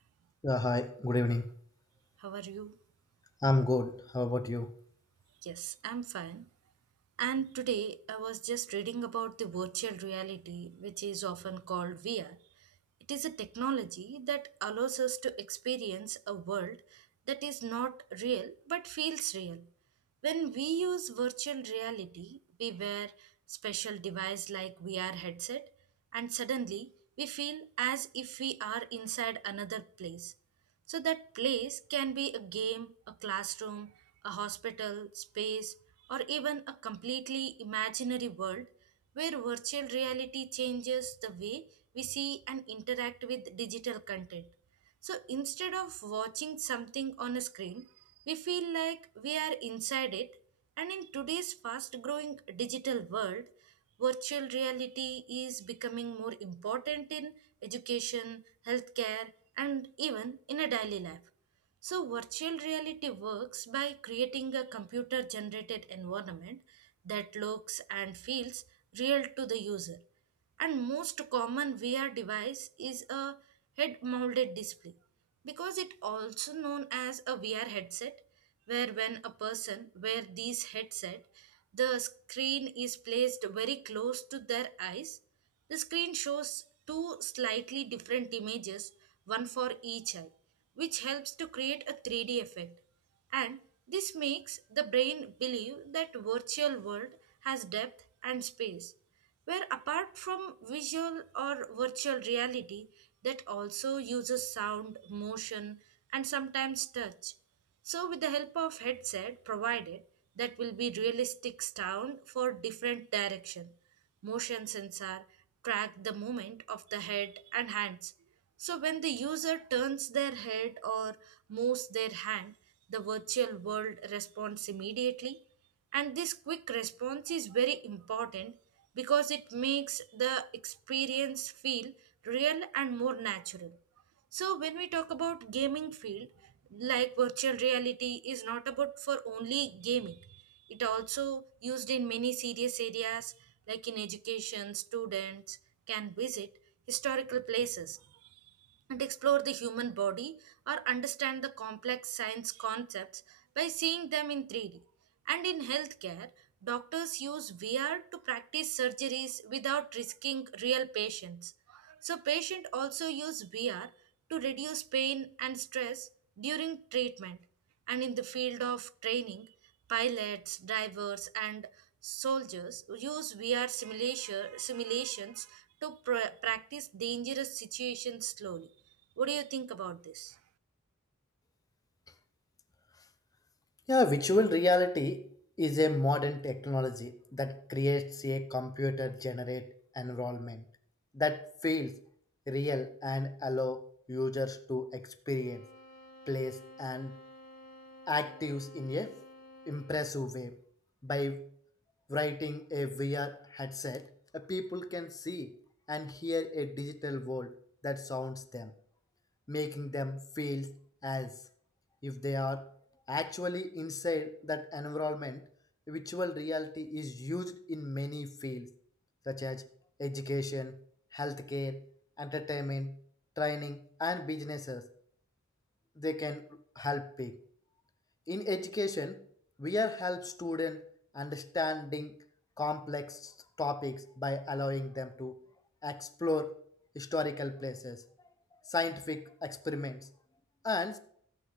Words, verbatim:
Yeah, hi, good evening. How are you? I'm good. How about you? Yes, I'm fine. And today I was just reading about the virtual reality, which is often called V R. It is a technology that allows us to experience a world that is not real but feels real. When we use virtual reality, we wear special device like V R headset and suddenly we feel as if we are inside another place. So that place can be a game, a classroom, a hospital, space, or even a completely imaginary world where virtual reality changes the way we see and interact with digital content. So instead of watching something on a screen, we feel like we are inside it. And in today's fast growing digital world, virtual reality is becoming more important in education, healthcare, and even in a daily life. So, virtual reality works by creating a computer generated environment that looks and feels real to the user. And most common V R device is a head mounted display because it also known as a V R headset where when a person wear these headset the screen is placed very close to their eyes. The screen shows two slightly different images, one for each eye, which helps to create a three D effect. And this makes the brain believe that virtual world has depth and space. Where apart from visual or virtual reality that also uses sound, motion and sometimes touch. So, with the help of headset provided, that will be realistic sound for different direction. Motion sensor track the movement of the head and hands. So, when the user turns their head or moves their hand, the virtual world responds immediately. And this quick response is very important because it makes the experience feel real and more natural. So when we talk about gaming field, like virtual reality is not about for only gaming. It also used in many serious areas like in education, students can visit historical places and explore the human body or understand the complex science concepts by seeing them in three D. And in healthcare, doctors use V R to practice surgeries without risking real patients. So patients also use V R to reduce pain and stress during treatment. And in the field of training, pilots, drivers, and soldiers use V R simulation, simulations to pr- practice dangerous situations slowly. What do you think about this? Yeah, virtual reality is a modern technology that creates a computer generated environment that feels real and allow users to experience place and actives in a impressive way. By writing a V R headset, a people can see and hear a digital world that sounds them, making them feel as if they are actually inside that environment. Virtual reality is used in many fields such as education, healthcare, entertainment, training, and businesses. They can help people. In education, we are help students understanding complex topics by allowing them to explore historical places, scientific experiments, and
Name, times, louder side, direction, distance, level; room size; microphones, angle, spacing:
voice 1, 0.4-1.5 3.4-4.7 183.9-185.3 185.6-189.7 189.9-190.6 191.1-191.9 192.5-195.6 196.3-197.1 198.1-199.2 199.7-200.6 201.0-201.5 202.1-204.1 204.3-205.5 205.9-207.5 207.8-208.7 209.5-210.7 211.0-211.3 212.0-212.7 213.1-215.4 215.9-218.7 219.3-219.6 220.0-220.8 221.1-221.8 222.2-223.0 223.4-224.9 226.0-226.5 226.8-227.4 228.3-229.2 229.6-230.8 231.1-232.2 232.6-233.3 233.6-235.4 235.8-236.5 236.9-238.0 238.7-240.1 240.6-241.0, left 2 dB, 15° left, 0.6 m, -33 dB
voice 2, 2.2-2.7 5.4-6.5 7.2-12.4 13.1-19.7 20.2-25.7 26.1-26.9 27.2-30.3 30.9-33.9 34.2-35.7 36.1-38.7 39.2-41.7 41.9-44.5 45.0-47.9 48.3-50.3 50.8-53.5 54.0-57.3 57.6-61.2 61.8-66.6 67.0-68.6 68.9-70.0 70.6-73.4 73.8-74.9 75.4-78.2 78.7-81.5 81.7-85.2 85.7-88.9 89.3-90.3 90.8-92.8 93.3-97.2 97.4-97.9 98.2-98.9 99.5-102.9 103.2-105.8 106.1-107.3 107.9-110.0 110.4-113.7 114.2-115.2 115.6-118.1 118.6-122.5 122.9-125.4 125.9-128.6 129.0-131.9 132.2-133.8 134.3-136.3 136.7-140.4 140.7-143.3 143.7-145.6 145.9-146.5 146.9-148.0 148.9-154.8 155.3-156.3 156.6-163.9 164.3-166.1 166.4-167.4 167.9-169.5 169.9-171.7 172.0-178.7 179.2-180.4, right 9 dB, 75° right, 0.3 m, -35 dB
sound 1, 195.4-200.2, left 1 dB, 40° left, 1.2 m, -53 dB
13.0 x 8.0 x 3.9 m
head